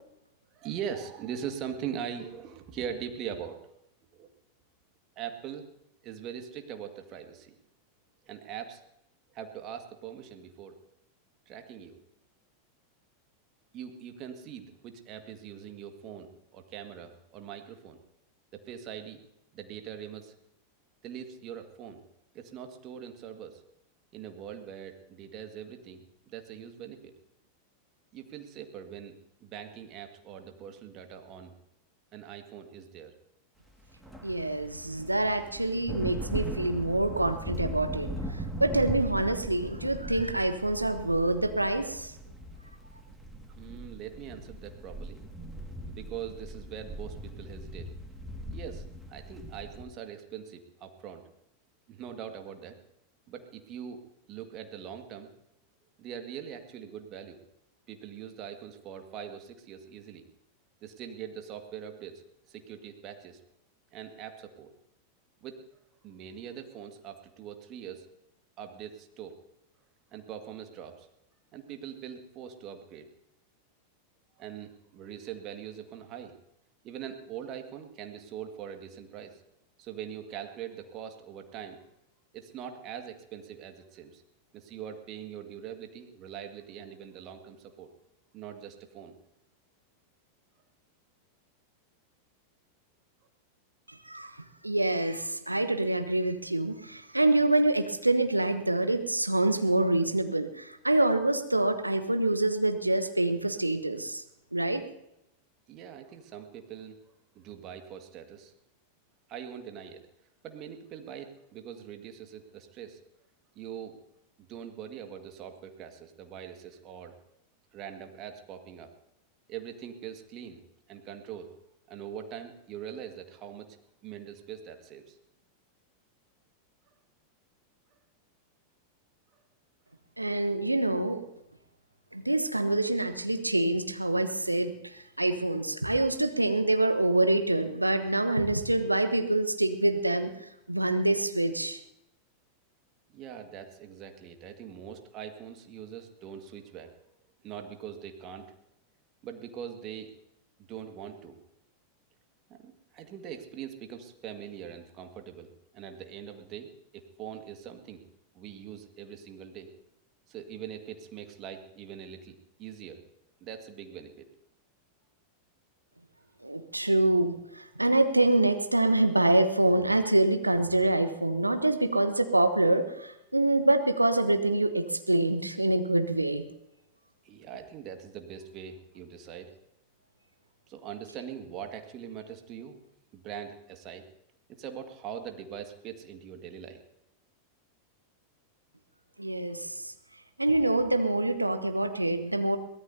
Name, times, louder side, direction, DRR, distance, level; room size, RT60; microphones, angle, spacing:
voice 1, 0.5-3.6 4.1-4.3 5.2-5.7 6.0-7.6 8.3-8.8 9.3-10.8 11.5-12.0 13.7-16.3 16.5-18.0 18.5-19.2 19.5-20.3 21.0-22.0 22.3-23.6 24.1-27.1 28.1-29.1 29.4-31.5 32.1-33.1 43.5-45.2 45.9-47.9 48.5-51.2 51.9-52.8 53.3-54.0 54.3-55.3 56.0-57.4 57.9-60.2 60.8-62.2 62.5-63.4 63.9-64.7 65.4-65.6 66.0-68.1 68.6-69.4 70.1-71.1 71.5-73.1 74.4-76.3 76.8-79.4 79.8-81.9 82.3-84.2 84.5-87.9 88.3-89.1 105.7-107.0 107.4-108.5 109.3-110.1 110.4-113.0 113.6-114.0 114.5-117.1 117.7-118.9 119.5-120.6 120.9-121.5 121.9-123.8 124.0-125.2 143.1-146.9 147.4-148.5 149.2-150.1 150.6-151.4 152.5-158.0 158.3-159.7 160.3-163.0 163.4-164.3 177.2-179.5 180.7-182.8 183.1-184.1 184.5-186.8, right 8 dB, 35° right, 5 dB, 1.8 m, -42 dB
sound 1, 33.8-49.8, right 1 dB, 5° right, 1.9 m, -39 dB
voice 2, 34.2-42.1 94.1-94.3 94.6-104.2 104.5-104.8 130.2-131.2 132.1-140.3 140.7-141.8 166.4-176.4 189.2-189.9 190.4-192.6, right 2 dB, 85° right, 8 dB, 1.0 m, -26 dB
23.0 x 17.5 x 2.8 m, 0.84 s
figure-of-eight pair, 90°, 0 cm